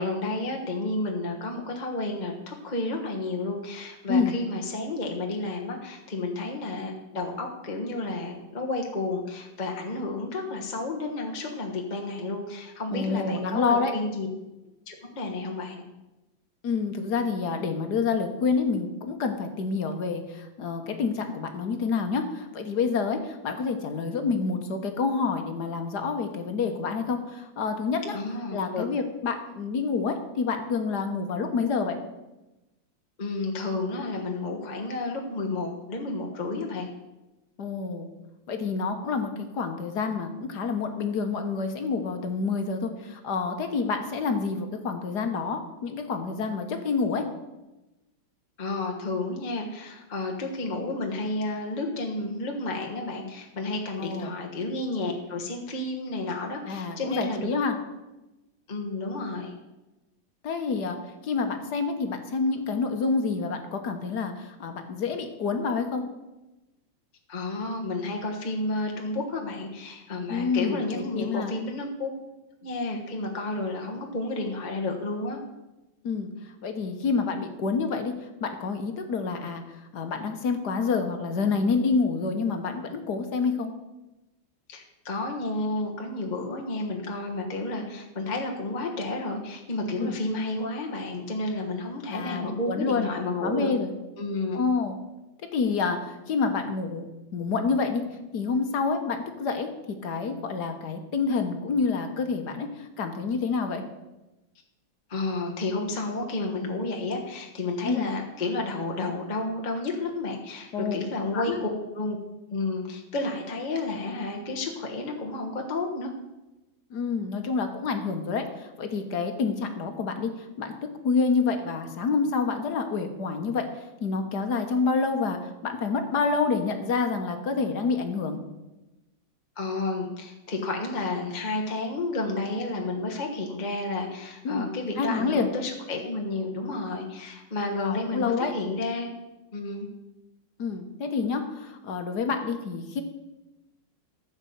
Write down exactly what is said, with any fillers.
Gần đây á, tự nhiên mình, à, có một cái thói quen là thức khuya rất là nhiều luôn. Và Ừm. khi mà sáng dậy mà đi làm á, thì mình thấy là đầu óc, kiểu như là, nó quay cuồng và ảnh hưởng rất là xấu đến năng suất làm việc ban ngày luôn. Hông biết là Ồ, bạn đáng có lời lo đấy. khuyên gì cho vấn đề này hông bạn? Ừm, thực ra thì, à, để mà đưa ra lời khuyên ấy, mình cũng cần phải tìm hiểu về, ờ, cái tình trạng của bạn nó như thế nào nhá. Vậy thì bây giờ ấy, bạn có thể trả lời giúp mình một số cái câu hỏi để mà làm rõ về cái vấn đề của bạn hay không? Ờ, thứ nhất nhá, Ờ, là cái được. việc bạn, ừm, đi ngủ ấy, thì bạn thường là ngủ vào lúc mấy giờ vậy? Ừm, thường á là mình ngủ khoảng, ơ, lúc mười một đến mười một rưỡi á bạn. Ồ, vậy thì nó cũng là một cái khoảng thời gian mà cũng khá là muộn, bình thường mọi người sẽ ngủ vào tầm mười giờ thôi. Ờ, thế thì bạn sẽ làm gì vào cái khoảng thời gian đó, những cái khoảng thời gian mà trước khi ngủ ấy? Ờ, thường á nha, ờ, trước khi ngủ mình hay, a, lướt trên lướt mạng á bạn, mình hay cầm điện Ồ. thoại, kiểu, nghe nhạc rồi xem phim này nọ đó, À, cho cũng nên giải là trí đôi đó ha. ừm, đúng rồi. Thế thì, ờ, khi mà bạn xem ấy, thì bạn xem những cái nội dung gì và bạn có cảm thấy là, ờ, bạn dễ bị cuốn vào hay không? Ờ, mình hay coi phim, ơ, Trung Quốc á bạn, ờ, mà, kiểu là, Ừm, xem những những phim bộ ha. phim đó nó cuốn lắm nha, khi mà coi rồi là hổng có buông cái điện thoại ra được luôn á. Ừm, vậy thì khi mà bạn bị cuốn như vậy đi, bạn có ý thức được là, à, ờ, bạn đang xem quá giờ hoặc là giờ này nên đi ngủ rồi nhưng mà bạn vẫn cố xem hay không? Có nha, có nhiều bữa nha, mình coi mà, kiểu là, mình thấy là cũng quá trễ rồi, nhưng mà, kiểu là, Ừm. phim hay quá bạn, cho nên là mình hổng thể nào À, mà bị buông cuốn cái điện luôn, thoại mà quá ngủ được. mê rồi. Ừm. Ồ, thế thì, à, khi mà bạn ngủ ngủ muộn như vậy đi, thì hôm sau ấy, bạn thức dậy ấy, thì cái, gọi là, cái tinh thần cũng như là cơ thể bạn ấy, cảm thấy như thế nào vậy? Ờ, thì hôm sau á, khi mà mình ngủ dậy á, thì mình thấy Ừm. là, kiểu là, đầu đầu đau đau nhức lắm bạn, rồi, Ồ, kiểu là, choáng quay á. cuồng luôn. Ừm, với lại thấy á là á hả, cái sức khỏe nó cũng hông có tốt nữa. Ừm, nói chung là cũng ảnh hưởng rồi đấy. Vậy thì cái tình trạng đó của bạn đi, bạn thức khuya như vậy và sáng hôm sau bạn rất là uể oải như vậy, thì nó kéo dài trong bao lâu và bạn phải mất bao lâu để nhận ra rằng là cơ thể đang bị ảnh hưởng? Ờ, thì khoảng là hai tháng gần đây á là mình mới phát hiện ra là, Ừm, ờ, cái việc hai đó ảnh tháng liền? hưởng tới sức khỏe của mình nhiều đúng rồi, mà gần Wow, đây cũng mình mới lâu phát đấy. hiện ra. Ừm. Ừm, thế thì nhá, ờ, đối với bạn đi thì khi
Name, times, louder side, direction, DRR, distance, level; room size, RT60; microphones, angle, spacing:
voice 1, 0.0-14.3 14.9-15.8 28.1-28.9 33.2-36.9 48.6-57.5 58.7-59.5 67.3-72.1 72.6-75.4 84.7-93.7 94.2-94.7 105.1-111.7 111.9-112.2 112.5-116.1 129.6-139.1 139.5-139.9, left 2 dB, 25° left, 1 dB, 1.3 m, -31 dB
voice 2, 12.9-13.9 16.6-28.2 28.5-32.0 37.6-38.1 38.5-47.2 54.0-54.3 56.7-57.7 60.4-61.0 61.2-66.1 70.3-71.5 76.0-76.3 76.6-79.6 79.9-83.7 90.0-90.2 92.1-93.1 93.4-93.9 94.5-95.0 95.5-98.1 98.3-103.8 107.8-108.1 110.7-111.0 111.3-111.6 116.9-120.7 121.0-123.7 124.0-128.4 134.4-134.7 135.0-135.5 137.8-138.5 140.6-143.0, left 4 dB, 60° left, 6 dB, 1.6 m, -28 dB
14.5 x 5.2 x 7.9 m, 1.0 s
omnidirectional pair, 2.1 m